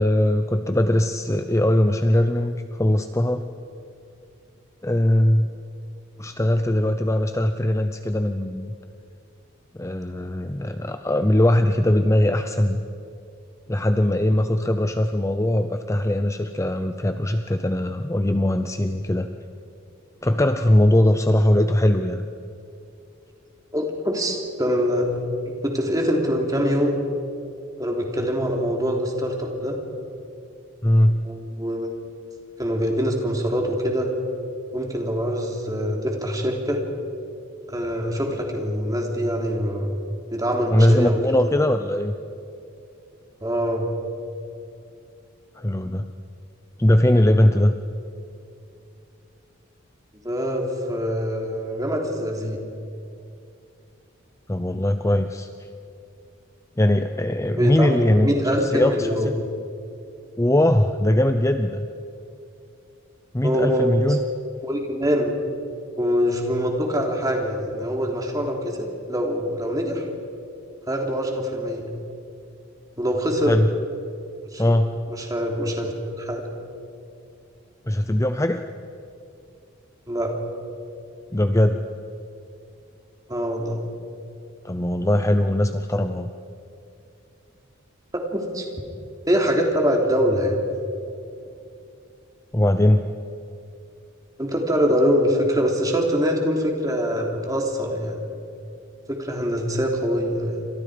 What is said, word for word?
كنت بدرس اي اي وماشين ليرنينج، خلصتها. آه، واشتغلت دلوقتي بقى بشتغل فريلانس كده من آه، من لوحدي كده بدماغي احسن، لحد ما ايه ما اخد خبرة شوية في الموضوع وابقى افتح لي انا شركة اعمل فيها بروجكتات انا واجيب مهندسين كده. فكرت في الموضوع ده بصراحة ولقيته حلو يعني. بس كان كنت في ايفنت من كام يوم، كانوا بيتكلموا على موضوع الستارت اب ده، امم وكانوا جايبين سبونسرات وكده. ممكن لو عاوز آه، تفتح شركة، آه، أشوف لك الناس دي يعني بيدعموا الناس دي المشاريع مضمونة وكده. وكده ولا ايه؟ اه، حلو ده. ده فين الايفنت ده؟ ده في آه، جامعة الزقازيق. طب والله كويس. يعني آه، مين اللي بيدعموا يعني مية ألف شخصيات شخصيات؟ المليون. واه ده جامد جدا. مئة ألف هو المليون. وكمان ومش بيمضوك على حاجة، يعني هو المشروع لو كسب، لو لو نجح هياخدوا عشرة في المية، ولو خسر حلو. مش اه مش ه- مش هيدفع حاجة. مش هتديهم حاجة؟ لا. ده بجد؟ اه والله. طب ما والله حلو وناس محترمة اهو. هي حاجات تبع الدولة يعني. وبعدين؟ انت بتعرض عليهم الفكرة، بس شرط ان هي تكون فكرة بتأثر يعني، فكرة هندسية قوية يعني.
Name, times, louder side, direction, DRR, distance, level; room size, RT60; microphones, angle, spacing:
voice 1, 0.0-3.4 4.8-5.5 6.2-8.7 9.7-12.8 13.7-19.3 20.2-22.3 30.8-31.2 40.7-42.1 45.5-46.0 46.8-47.7 54.5-55.5 56.8-58.3 58.6-59.3 60.4-61.9 63.3-64.2 73.5-73.7 74.6-74.9 77.9-78.6 81.3-81.8 84.6-86.3 92.5-93.1, left 1 dB, 15° left, 8 dB, 0.7 m, -20 dB
voice 2, 23.7-25.2 25.6-27.0 27.8-29.8 31.0-31.9 32.6-34.1 34.7-36.8 37.7-40.0 40.3-41.2 43.4-43.9 50.2-52.6 57.5-59.3 63.4-64.2 64.6-65.3 66.0-70.0 70.9-71.9 73.0-73.5 74.5-74.8 75.1-75.9 76.2-76.4 80.1-80.3 83.3-83.8 88.1-88.7 89.3-90.6 94.4-98.2 99.1-100.7, equal, 20° right, 1 dB, 3.4 m, -24 dB
29.0 x 26.0 x 5.1 m, 2.6 s
head